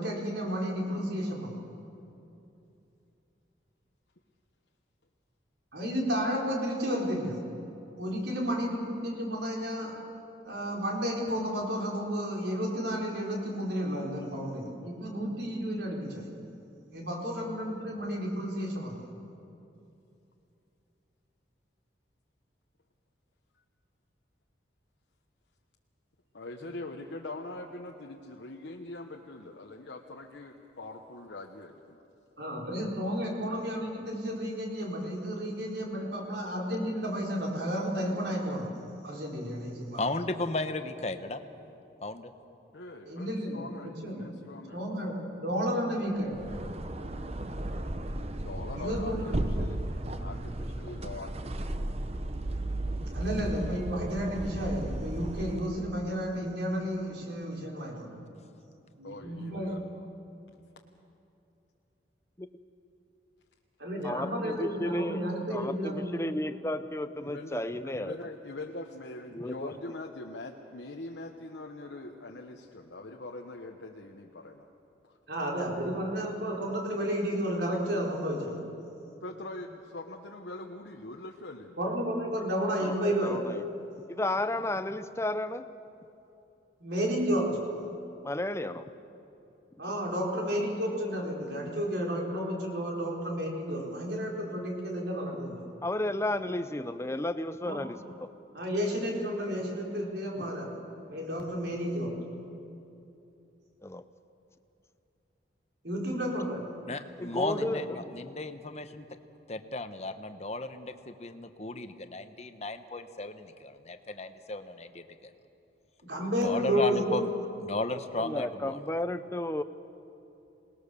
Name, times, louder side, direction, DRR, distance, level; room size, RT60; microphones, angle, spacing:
voice 1, 0.0-1.6 5.7-7.4 8.0-9.9 10.4-16.2 16.9-19.0 32.4-38.7 39.0-40.1 43.0-43.6 44.0-44.2 44.7-46.4 48.7-49.4 53.1-58.2 59.0-59.9 63.8-66.1 75.3-78.6 81.8-83.4 86.8-87.6 89.8-95.6 97.7-97.8 98.5-100.7 101.1-102.1 105.8-106.7 107.5-107.6 116.1-117.2, equal, 65° right, -1 dB, 4.4 m, -32 dB
voice 2, 26.3-32.0 35.3-35.4 42.7-44.8 48.4-49.8 50.2-51.9 59.0-60.1 67.2-74.7 75.1-75.2 79.2-81.8, left 2 dB, 75° left, 1 dB, 1.1 m, -43 dB
voice 3, 40.0-41.4 42.0-42.3 106.9-109.0 109.5-115.3 116.4-117.3 117.6-118.8, left 2 dB, 35° left, 8 dB, 1.0 m, -35 dB
sound 1, 46.2-55.8, right 1 dB, 35° right, 0.8 m, -34 dB
voice 4, 64.0-65.2 65.5-68.3 69.3-69.7 82.8-83.6 84.1-85.6 88.2-88.9 95.8-98.3 103.8-104.0 107.2-108.0 118.2-119.6, left 1 dB, 15° left, 11 dB, 0.6 m, -33 dB
26.5 x 19.5 x 6.9 m, 2.8 s
head